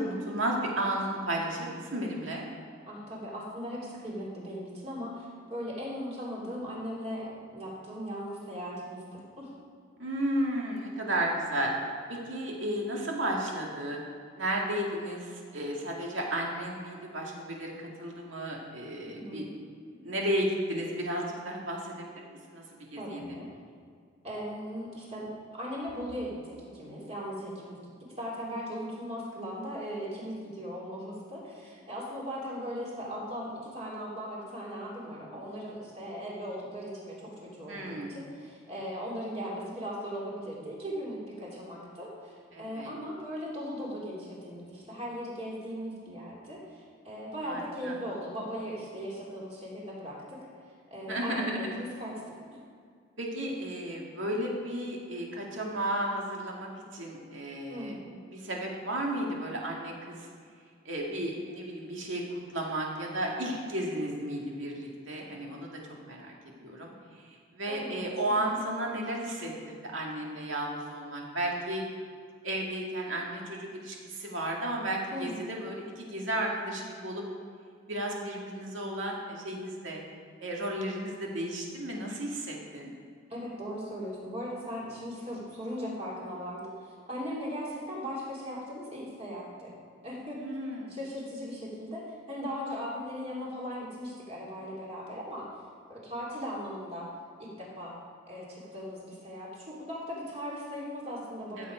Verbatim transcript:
Unutulmaz bir anını paylaşır mısın benimle? Ah, tabii, aslında hepsi kıymetli benim için ama, böyle, en unutamadığım annemle yaptığım yalnız seyahatimizdi. Hımm, ne kadar güzel. Peki, eee, nasıl başladı? Neredeydiniz? Eee, sadece annen miydi, başka birileri katıldı mı? Eee, bir Hımm. nereye gittiniz? Birazcık daha bahsedebilir misin? Nasıl bir geziydi? Tabii. Emm, işte, annemle Bolu'ya gittik ikimiz, yalnızca ikimiz gittik. Zaten bence unutulmaz kılan da, eee, ikimiz gidiyor olmamızdı. E, aslında zaten, böyle, işte, ablam, iki tane ablam ve bir tane abim var ama onların, işte, evli oldukları için ve çok çocuğu olduğu için, Hımm. eee, onların gelmesi biraz zor olabilirdi. iki günlük bir kaçamaktı, eee, Evet. ama, böyle, dolu dolu geçirdiğimiz, işte, her yeri gezdiğimiz bir yerdi. Eee, bayağı da Harika. keyifli oldu. Babayı, işte, yaşadığımız şehirde bıraktık. Eee, annemle ikimiz kaçtık. Peki, eee, böyle bir, eee, kaçamağı hazırlamak için, eee, Hımm. bir sebep var mıydı? Böyle anne kız, eee, bir, ne bileyim, bir şeyi kutlamak ya da ilk geziniz miydi birlikte? Hani, onu da çok merak ediyorum ve, eee, o Evet. an sana neler hissettirdi annenle yalnız olmak? Belki evdeyken anne çocuk ilişkisi vardı ama Hı belki gezide, hı. böyle, iki gezi arkadaşını bulup biraz birbirinize olan, eee, şeyiniz de, eee, rolleriniz de değişti mi? Nasıl hissettin? Evet, doğru söylüyorsun. Bu arada sen şimdi sor sorunca farkına vardım. Annemle gerçekten baş başa yaptığımız ilk seyahatti. Hımm. Şaşırtıcı bir şekilde. Hani, daha önce abimlerin yanına falan gitmiştik arabayla beraber ama böyle tatil anlamında ilk defa, eee, çıktığımız bir seyahatti. Çok uzak da bir tarih sayılmaz aslında Evet. bakınca.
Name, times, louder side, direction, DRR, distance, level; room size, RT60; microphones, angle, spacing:
voice 1, 0.0-2.5 10.0-11.7 12.1-14.0 14.4-19.5 19.9-22.6 22.9-23.4 37.7-38.1 42.5-43.0 47.4-48.0 51.1-51.7 53.2-58.0 58.3-60.3 60.9-66.4 66.6-66.9 67.2-71.9 72.4-77.2 77.9-80.0 80.4-82.9 90.4-91.0 101.6-101.7, right 1 dB, 85° right, -1 dB, 2.1 m, -33 dB
voice 2, 2.9-9.5 19.1-19.5 23.0-23.5 24.2-27.8 28.2-50.4 50.9-52.1 52.5-52.6 57.7-58.1 67.6-68.1 68.4-68.6 75.1-75.5 83.3-89.7 90.0-90.4 90.9-95.5 95.9-97.1 97.4-97.9 98.3-101.7, equal, 35° right, -5 dB, 3.0 m, -38 dB
14.0 x 7.4 x 5.0 m, 2.2 s
head